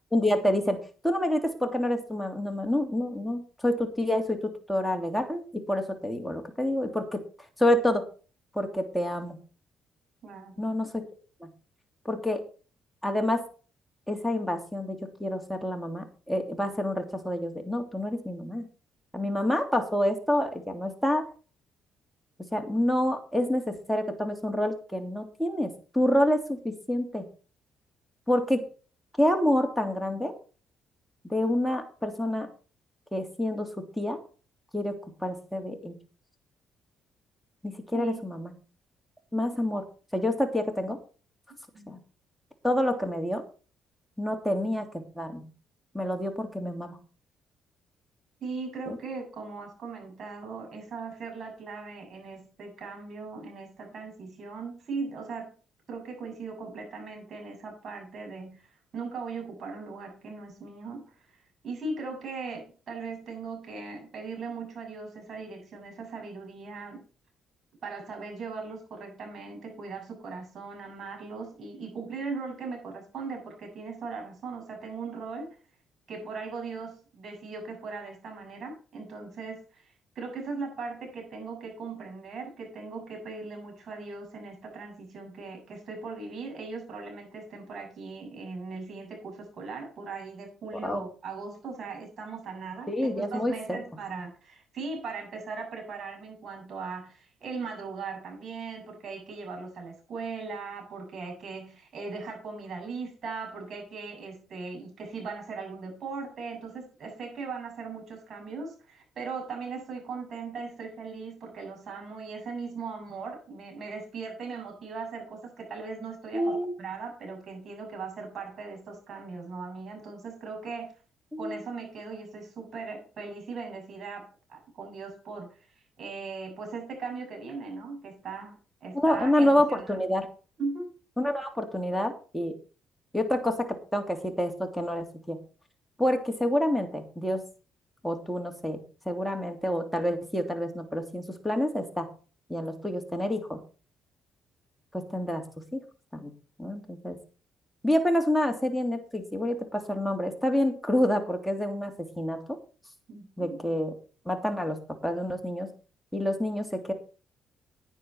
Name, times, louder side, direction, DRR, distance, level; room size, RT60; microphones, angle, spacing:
voice 1, 0.1-0.8 1.0-7.2 7.6-8.0 8.5-9.4 10.6-11.0 11.4-11.5 12.0-12.4 13.0-13.4 14.1-18.7 19.1-21.2 22.5-27.3 28.3-28.6 29.2-30.3 31.2-32.5 33.1-34.2 34.7-36.0 37.6-38.5 39.3-39.8 40.1-41.0 41.9-42.0 42.6-43.4 44.2-45.5 45.9-47.0 48.9-49.0 90.8-91.0 92.9-93.8 116.3-116.7 121.3-121.6 128.9-130.3 131.2-132.5 133.1-135.4 136.0-137.4 138.0-138.8 139.0-142.1 142.5-143.6 144.9-145.4 145.7-145.8 146.1-146.3 146.6-147.2 147.8-152.4 153.4-153.9 154.2-154.8 155.0-155.7 156.1-156.9, left 1 dB, ahead, 3 dB, 3.0 m, -28 dB
voice 2, 10.2-10.7 37.9-38.2 41.7-41.9 48.4-55.5 55.9-61.1 61.6-67.0 67.8-75.6 76.1-120.9 121.4-125.6 126.0-130.0 130.6-130.9 153.1-153.7, right 4 dB, 55° right, 2 dB, 7.5 m, -39 dB
9.9 x 9.8 x 4.7 m, 0.38 s
supercardioid pair, 70°, 0 cm